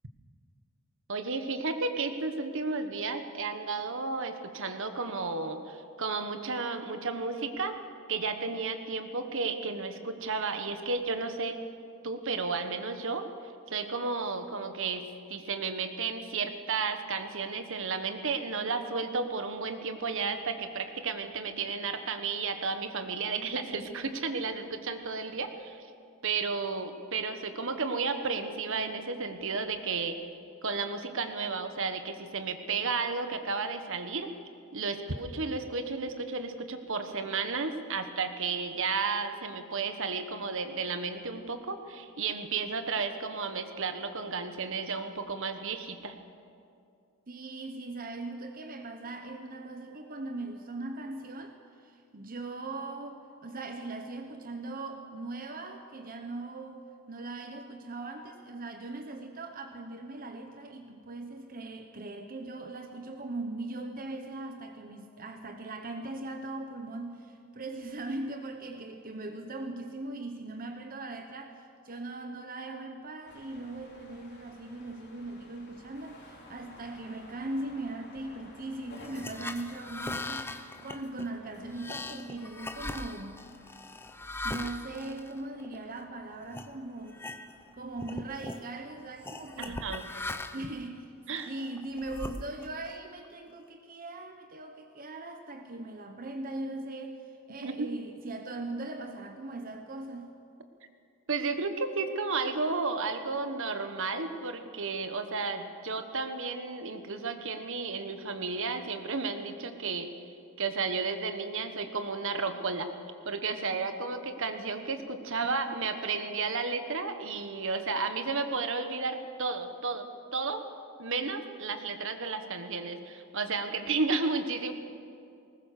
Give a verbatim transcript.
Oye, y fíjate que estos últimos días he andado escuchando como, como mucha, mucha música que ya tenía tiempo que, que no escuchaba. Y es que yo no sé tú, pero al menos yo soy como, como que si se me meten ciertas canciones en la mente, no las suelto por un buen tiempo ya hasta que prácticamente me tienen harta a mí y a toda mi familia de que las escuchan y las escuchan todo el día, pero, pero soy como que muy aprensiva en ese sentido de que con la música nueva, o sea, de que si se me pega algo que acaba de salir, lo escucho y lo escucho y lo escucho y lo escucho por semanas hasta que ya se me puede salir como de, de la mente un poco y empiezo otra vez como a mezclarlo con canciones ya un poco más viejitas. Sí, sí, sabes, justo que me pasa es una cosa que cuando me gusta una canción, yo, o sea, si la estoy escuchando nueva, que ya no, no la haya escuchado antes, o sea, yo necesito aprenderme la letra y tú puedes es creer, creer que yo la escucho como un millón de veces hasta que, me- hasta que la cante sea a todo pulmón, precisamente porque que, que me gusta muchísimo y si no me aprendo la letra, yo no, no la dejo en paz y luego después de eso la sigo y la sigo y la sigo escuchando hasta que me canse y me harté y pues sí, sí, sí, me pasa mucho, mucho con, con las canciones porque yo soy como, no sé cómo diría la palabra, como, como muy radical, o sea, como, Ajá. si, si me gustó yo ahí me tengo que quedar, me tengo que quedar hasta que me la aprenda, yo no sé eh, y si a todo el mundo le pasará como esas cosas. Pues yo creo que sí es como algo, algo normal, porque, o sea, yo también, incluso aquí en mi, en mi familia, siempre me han dicho que, que, o sea, yo desde niña soy como una rocola, porque, o sea, era como que canción que escuchaba, me aprendía la letra y, o sea, a mí se me podrá olvidar todo, todo, todo, menos las letras de las canciones. O sea, aunque tenga muchísimo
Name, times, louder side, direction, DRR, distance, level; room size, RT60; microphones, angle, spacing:
voice 1, 1.1-7.8 8.1-11.6 12.0-13.3 13.7-25.9 26.2-30.2 30.6-34.3 34.7-46.2 89.6-90.1 91.3-91.5 97.6-97.9 101.3-110.1 110.6-112.9 113.2-120.1 120.3-120.6 121.0-124.7, right 4 dB, 65° right, 8 dB, 1.4 m, -33 dB
voice 2, 47.3-56.8 57.1-83.4 84.4-87.2 87.7-89.8 90.5-91.1 91.5-100.3 115.4-115.8, right 2 dB, 40° right, 5 dB, 1.0 m, -40 dB
sound 1, 73.3-89.7, left 1 dB, 50° left, 3.2 m, -55 dB
sound 2, 79.0-86.0 86.5-86.7 87.1-87.7 88.0-88.6 89.2-90.8 91.3-92.9, left 2 dB, 10° left, 0.7 m, -40 dB
20.0 x 19.5 x 6.7 m, 2.5 s
head